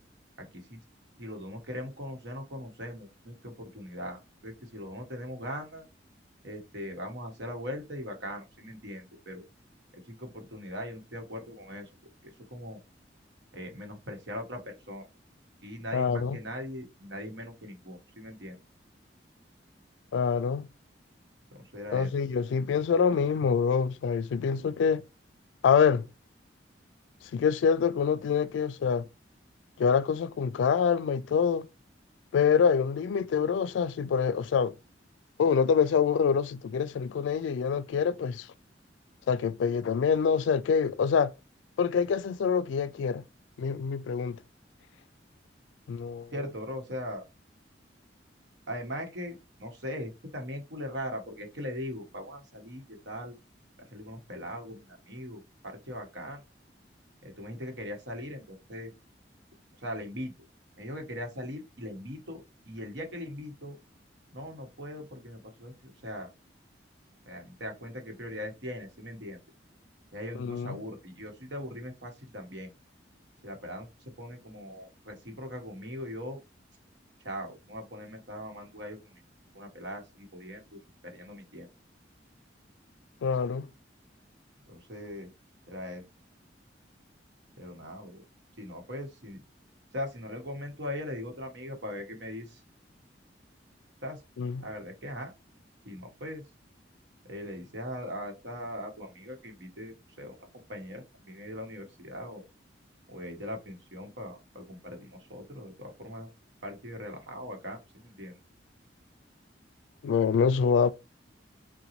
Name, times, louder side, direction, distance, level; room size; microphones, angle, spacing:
voice 1, 0.4-0.8 1.2-5.8 6.4-9.4 9.9-11.9 12.2-12.8 13.5-15.0 15.6-18.6 21.5-22.3 46.3-47.2 48.7-53.3 53.9-56.4 57.2-58.9 59.8-60.3 60.8-63.8 64.3-66.3 67.3-69.4 70.1-72.7 73.4-73.9 74.2-76.4 77.2-79.2 79.5-80.8 81.1-81.7 84.7-85.3 85.7-86.0 87.6-88.2 88.6-89.4 89.9-92.6 94.0-94.2 94.6-95.3 95.8-96.4 97.3-100.4 100.7-102.4 103.1-106.3 106.6-108.4, equal, 75° right, 1.0 m, -40 dB
voice 2, 15.9-16.4 20.1-20.7 21.9-25.0 25.6-26.0 27.3-29.0 29.8-31.7 32.3-34.7 35.4-38.5 39.3-41.3 41.8-43.2 43.6-44.4 45.9-46.3 70.4-70.8 83.2-83.7 94.4-94.6 110.0-110.9, left 6 dB, 85° left, 0.3 m, -25 dB
3.8 x 2.2 x 2.9 m
head